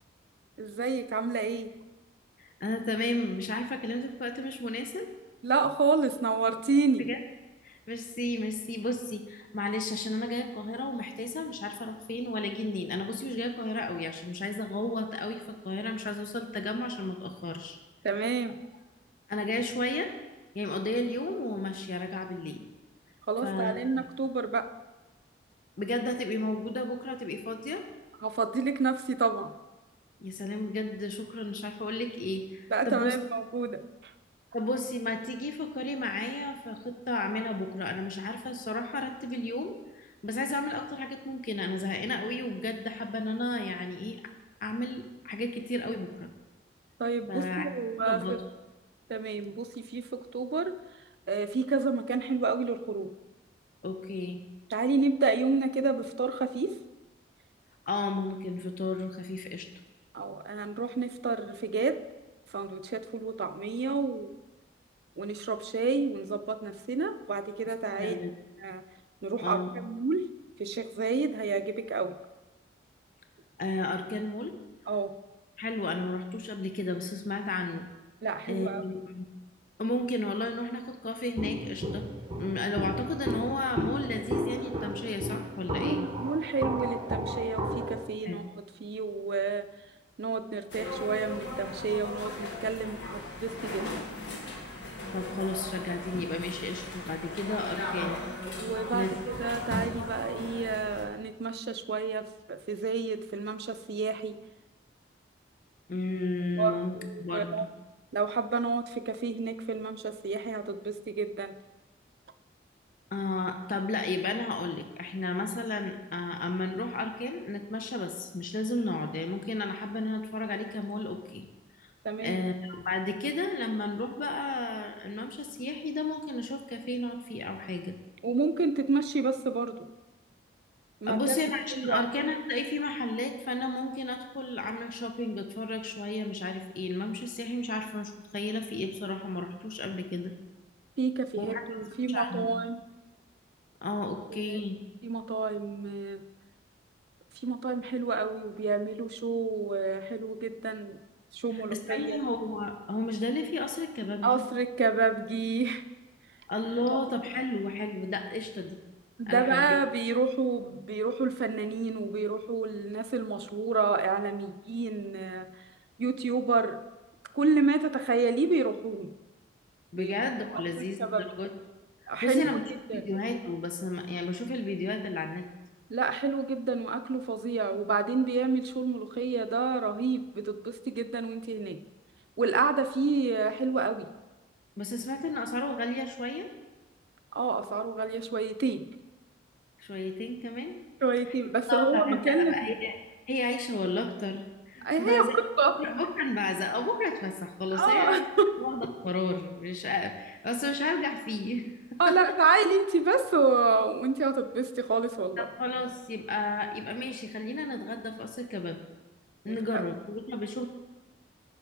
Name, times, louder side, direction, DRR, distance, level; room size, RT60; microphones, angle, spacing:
voice 1, 0.6-1.7 5.4-7.1 18.0-18.5 23.3-24.7 28.2-29.5 32.7-34.1 47.0-48.4 49.1-50.7 51.3-53.1 54.7-56.7 60.1-62.0 62.5-64.3 65.2-68.2 68.6-68.8 69.2-70.2 70.6-72.1 74.9-75.1 78.2-78.8 85.8-88.5 88.8-89.7 90.2-94.0 98.6-104.4 106.6-107.6 108.1-111.5 122.0-122.4 128.2-129.7 131.0-131.4 131.7-132.1 141.0-142.8 144.5-144.6 145.0-146.2 147.4-151.0 151.3-152.2 154.2-155.8 156.8-157.0 159.2-165.5 166.0-166.8 167.3-169.1 169.9-170.1 170.8-171.2 172.1-172.6 172.9-173.0 175.9-181.8 182.4-184.1 187.3-188.8 191.0-192.7 194.8-195.7 197.7-198.5 202.0-205.5 209.5-209.9, right 4 dB, 60° right, 11 dB, 0.4 m, -29 dB
voice 2, 2.4-5.1 7.0-7.2 7.6-17.8 19.3-20.1 20.5-22.7 23.4-24.0 25.8-27.8 30.2-33.2 34.5-44.2 44.6-46.3 47.3-47.7 48.0-48.4 53.8-54.4 57.9-59.7 68.0-68.3 69.4-69.7 73.6-74.6 75.6-77.9 78.5-79.3 79.8-82.1 82.4-86.1 88.3-88.4 95.1-98.2 98.9-99.1 105.9-107.7 113.1-121.5 121.8-121.9 122.2-128.0 131.1-140.3 141.4-141.8 142.1-142.5 143.8-144.8 151.7-154.4 156.5-158.8 159.3-159.7 169.9-171.5 172.2-172.6 172.9-175.5 184.8-186.5 189.8-190.8 191.7-193.0 193.3-195.3 195.8-198.2 198.6-202.2 205.4-208.8 209.4-210.7, left 2 dB, 45° left, 7 dB, 0.6 m, -33 dB
Walk footsteps, 81.4-88.0, equal, 25° right, 0.8 m, -34 dB
sound 1, 90.7-101.0, left 2 dB, 85° left, 1.2 m, -38 dB
9.9 x 5.6 x 4.6 m, 1.1 s
head